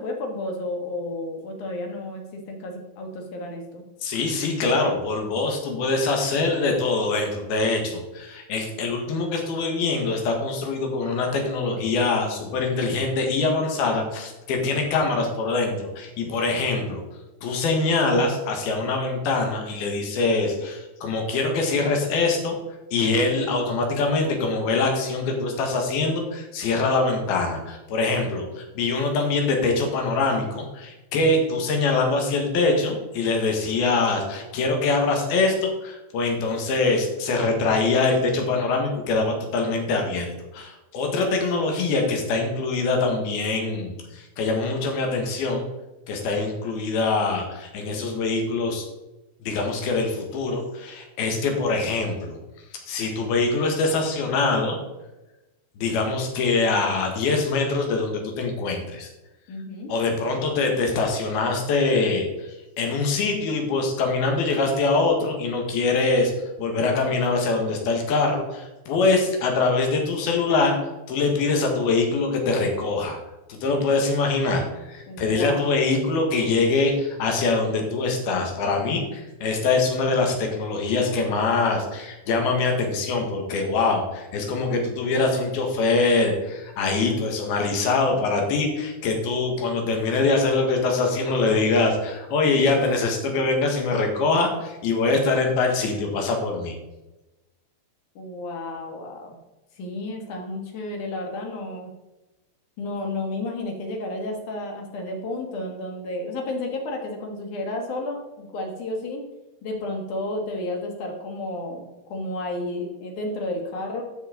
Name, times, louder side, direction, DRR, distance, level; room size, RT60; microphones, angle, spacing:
voice 1, 0.0-3.8 59.5-59.9 75.1-75.7 98.2-99.4 99.7-101.9 102.8-109.2 109.6-114.0, left 2 dB, 60° left, 2 dB, 2.8 m, -32 dB
voice 2, 4.0-17.0 17.4-22.6 22.9-45.6 46.1-48.9 49.4-52.3 52.9-54.8 55.8-59.1 59.9-66.3 66.6-70.7 71.1-73.2 73.5-96.8, left 3 dB, 80° left, 2 dB, 3.4 m, -23 dB
12.5 x 6.3 x 3.9 m, 1.0 s
omnidirectional pair, 4.3 m